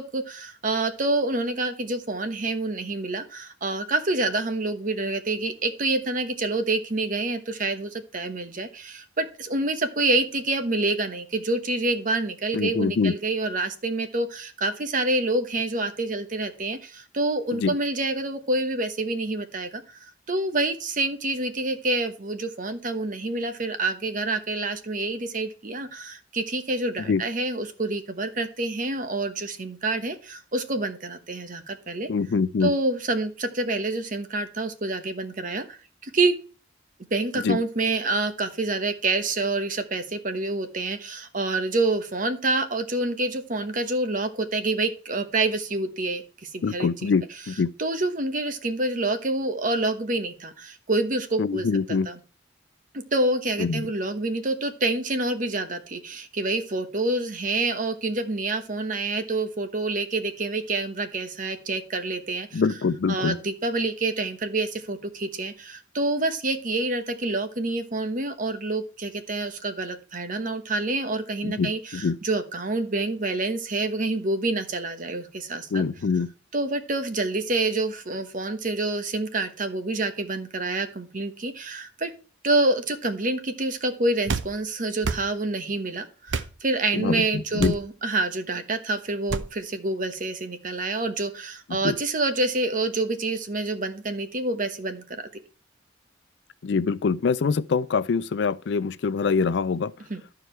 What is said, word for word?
अ, तो उन्होंने कहा कि जो फ़ोन है वो नहीं मिला। अ, काफ़ी ज़्यादा हम लोग भी डर गए थे कि एक तो ये था ना कि चलो देखने गए हैं तो शायद हो सकता है मिल जाए। बट उम्मीद सबको यही थी कि अब मिलेगा नहीं, कि जो चीज़ एक बार निकल गई वो बिल्कुल, हुँ। निकल गई, और रास्ते में तो काफ़ी सारे लोग हैं जो आते चलते रहते हैं, तो उनको जी, मिल जाएगा तो वो कोई भी वैसे भी नहीं बताएगा। तो वही सेम चीज़ हुई थी कि कि वो जो फ़ोन था वो नहीं मिला, फिर आके घर आके लास्ट में यही डिसाइड किया कि ठीक है, जो जी। डाटा है उसको रिकवर करते हैं और जो सिम कार्ड है उसको बंद कराते हैं जाकर पहले। हुँ, हुँ, हुँ। तो सम सबसे पहले जो सिम कार्ड था उसको जाके बंद कराया, क्योंकि बैंक जी, अकाउंट में अ, काफ़ी ज़्यादा कैश और ये सब पैसे पड़े हुए होते हैं, और जो फ़ोन था और जो उनके जो फ़ोन का जो लॉक होता है कि भाई अ, प्राइवेसी होती है किसी भी हर एक बिल्कुल। चीज़ जी, में, जी। तो जो उनके जो स्क्रीन पर जो लॉक है वो अ, लॉक भी नहीं था, कोई भी उसको हुँ, खोल हुँ, सकता हुँ, था। तो क्या कहते हैं, वो हुँ। लॉक भी नहीं, तो तो टेंशन और भी ज़्यादा थी कि भाई फ़ोटोज़ हैं, और क्यों जब नया फ़ोन आया है तो फ़ोटो लेके देखें भाई कैमरा कैसा है, चेक कर लेते हैं। बिल्कुल, अ, बिल्कुल। दीपावली के टाइम पर भी ऐसे फ़ोटो खींचे हैं। तो बस ये यही डर था कि लॉक नहीं है फ़ोन में और लोग क्या कहते हैं उसका गलत फ़ायदा ना उठा लें, और कहीं न जी, कहीं जी। जो अकाउंट बैंक बैलेंस है वो कहीं वो भी ना चला जाए उसके साथ-साथ। हुँ, हुँ। तो बट जल्दी से जो फ़ो फ़ोन से जो सिम कार्ड था वो भी जाके बंद कराया, कंप्लेंट की। बट तो जो कंप्लेंट की थी उसका कोई रिस्पॉन्स जो था वो नहीं मिला। फिर एंड स्वाभाविक है। में जो जी, हाँ, जो डाटा था फिर वो फिर से गूगल से ऐसे निकल आया, और जो अ, जी। जिस अ, जैसे अ, जो भी चीज़ उसमें जो बंद करनी थी वो वैसे बंद करा दी। जी, बिल्कुल। मैं समझ सकता हूँ काफ़ी उस समय आपके लिए मुश्किल भरा ये रहा होगा। हुँ।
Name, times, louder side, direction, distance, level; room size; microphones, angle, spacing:
voice 1, 0.0-32.1 32.6-36.4 37.1-47.1 47.8-52.2 52.9-62.6 63.1-75.8 76.5-82.1 82.4-95.4 100.1-100.2, right 2 dB, 45° right, 1.1 m, -27 dB
voice 2, 12.5-13.1 17.5-17.7 27.1-27.2 32.1-32.7 37.4-37.6 46.6-47.7 51.4-52.1 53.6-53.9 62.5-63.4 71.4-72.2 75.7-76.3 86.9-87.8 91.7-92.0 96.6-99.9, left 5 dB, 65° left, 0.4 m, -24 dB
sound 1, 84.3-84.5 85.0-85.2 86.3-86.5 87.6-87.8 89.3-89.5, right 4 dB, 75° right, 0.7 m, -27 dB
12.0 x 4.9 x 4.4 m
head